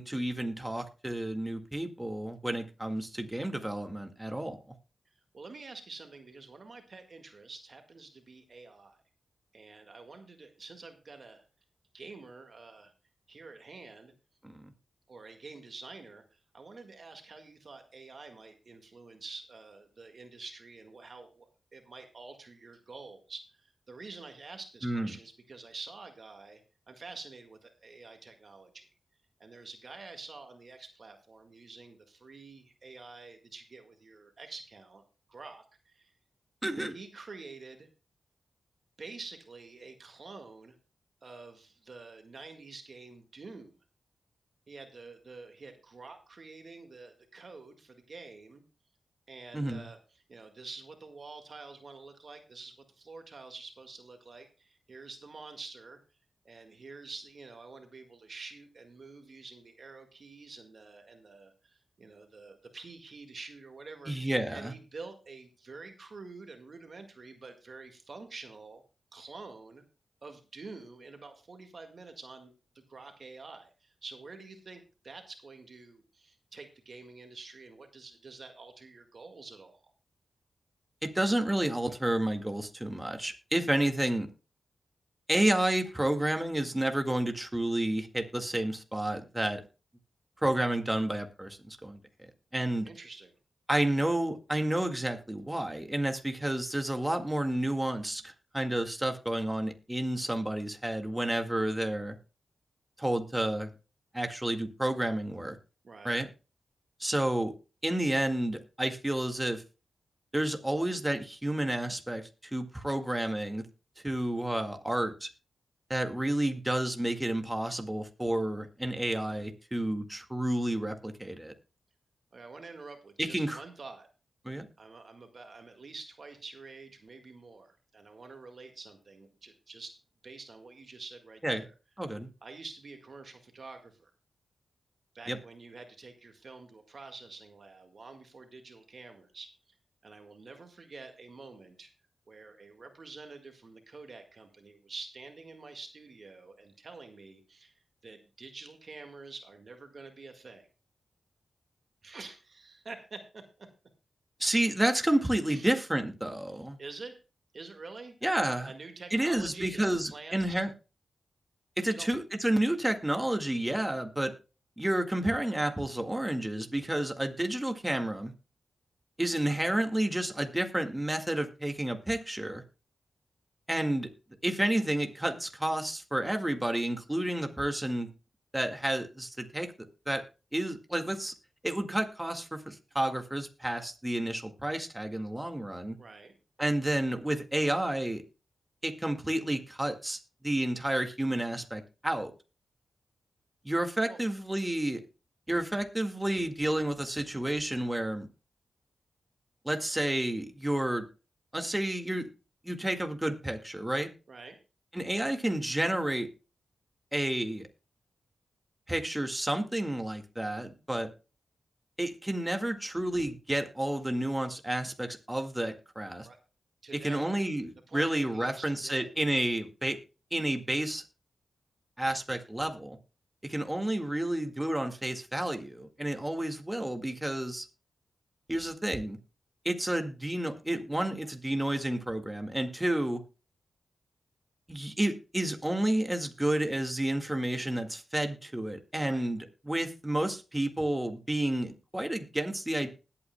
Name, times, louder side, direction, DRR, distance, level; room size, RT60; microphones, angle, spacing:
voice 1, 0.0-4.8 14.4-14.7 24.8-25.1 36.6-36.9 49.5-49.9 64.1-64.7 81.0-84.3 85.3-89.6 90.4-92.0 92.5-92.9 93.7-102.2 103.0-103.7 104.1-105.6 106.0-106.3 107.0-107.5 107.8-109.6 110.3-113.7 114.0-115.3 115.9-121.5 123.2-123.6 124.5-124.7 131.4-131.6 132.0-132.3 135.3-135.4 154.4-156.8 158.2-158.7 159.1-160.7 161.8-164.3 164.8-168.3 169.2-172.6 173.7-174.1 174.4-178.1 178.5-179.7 180.1-180.2 180.5-181.3 181.6-186.0 186.6-188.2 188.8-190.2 190.4-192.3 193.7-195.0 195.5-198.3 199.6-201.1 201.5-202.3 202.6-204.1 204.9-206.3 207.1-207.7 208.9-211.1 212.0-216.3 217.0-220.0 220.3-221.0 222.0-223.0 223.4-227.7 228.5-229.2 229.7-233.2 234.7-242.9, right 1 dB, 15° right, 5 dB, 1.8 m, -30 dB
voice 2, 5.1-9.0 9.5-11.5 11.9-12.9 13.3-14.1 15.1-28.9 29.4-35.0 35.3-36.1 36.9-37.9 39.0-40.8 41.2-43.7 44.7-48.6 49.3-56.0 56.5-68.8 69.1-69.8 70.2-79.9 92.9-93.3 105.8-106.2 122.3-124.1 124.8-130.0 130.2-131.7 132.4-134.1 135.1-139.7 140.0-141.9 142.3-147.7 148.0-150.7 152.0-153.7 155.5-155.7 156.5-157.2 157.5-158.2 158.7-160.6 161.8-162.1 186.0-186.4 194.0-194.2 204.3-204.6 216.2-216.4 216.8-217.3 217.9-219.1 239.0-239.3, right 3 dB, 60° right, 5 dB, 1.8 m, -48 dB
20.0 x 8.7 x 2.2 m, 0.31 s
cardioid pair, 45°, 0 cm